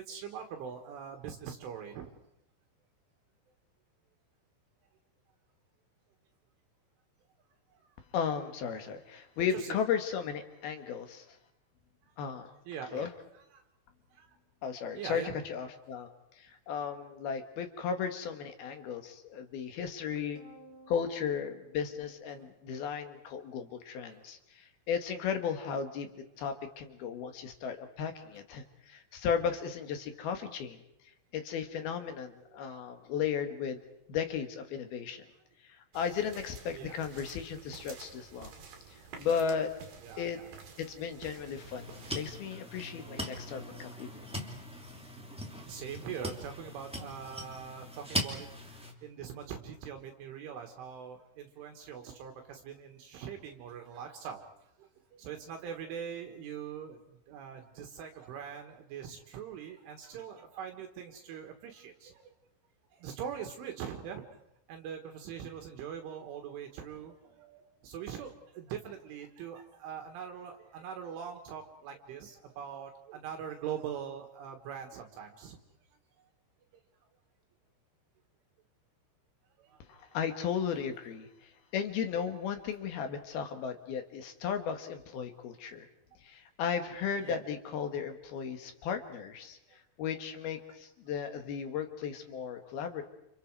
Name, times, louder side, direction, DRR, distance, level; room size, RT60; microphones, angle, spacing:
voice 1, 0.0-2.2 7.7-7.9 9.4-9.8 12.0-12.2 12.7-13.6 14.1-14.4 14.9-15.4 22.3-22.5 24.1-24.3 26.4-26.5 28.3-28.4 32.5-32.8 36.7-36.9 40.0-40.5 45.7-54.5 54.8-62.3 62.9-64.4 64.7-75.6 76.2-76.3 79.6-80.0 87.1-87.4 89.7-89.8, right 8 dB, 70° right, 4 dB, 3.9 m, -43 dB
voice 2, 8.1-11.3 12.2-12.5 12.9-13.1 14.6-16.1 16.4-20.4 20.9-30.8 31.3-33.8 34.1-35.3 35.6-38.5 38.9-39.7 40.2-40.4 40.8-44.4 79.9-85.9 86.2-89.6 90.0-93.0, left 7 dB, 60° left, 7 dB, 3.0 m, -35 dB
sound 1, 20.3-22.9, right 1 dB, 20° right, 2.0 m, -58 dB
sound 2, 35.9-42.4, right 5 dB, 50° right, 3.6 m, -51 dB
sound 3, 41.5-48.9, equal, 5° right, 0.7 m, -40 dB
30.0 x 29.0 x 4.7 m, 0.80 s
omnidirectional pair, 6.0 m